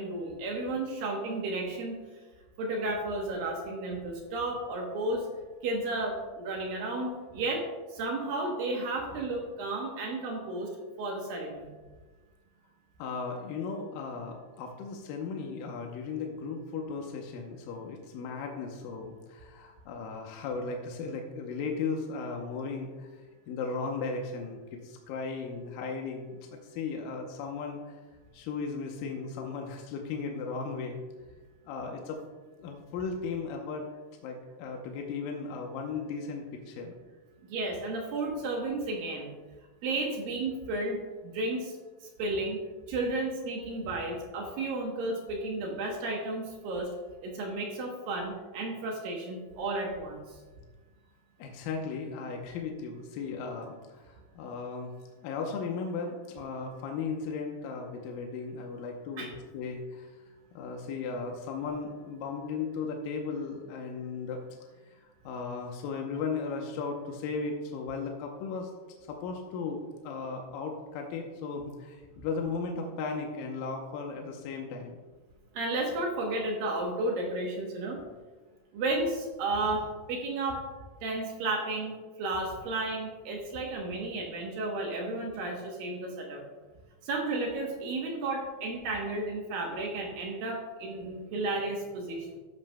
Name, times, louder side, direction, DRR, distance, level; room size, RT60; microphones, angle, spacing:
voice 1, 0.0-2.0 2.6-5.3 5.6-7.6 7.9-10.7 11.0-11.7 37.5-39.3 39.8-41.8 42.0-42.6 42.9-46.9 47.2-50.4 59.2-59.3 75.5-78.0 78.7-80.6 81.0-86.4 87.0-92.4, right 2 dB, 70° right, 1 dB, 2.6 m, -33 dB
voice 2, 13.0-23.1 23.5-28.0 28.3-31.0 31.7-32.2 32.6-33.9 34.2-36.9 51.4-54.9 55.2-60.1 60.5-64.4 64.9-65.0 65.2-68.7 69.1-75.0, left 4 dB, 80° left, 2 dB, 2.1 m, -36 dB
13.0 x 11.0 x 2.2 m, 1.3 s
omnidirectional pair, 4.8 m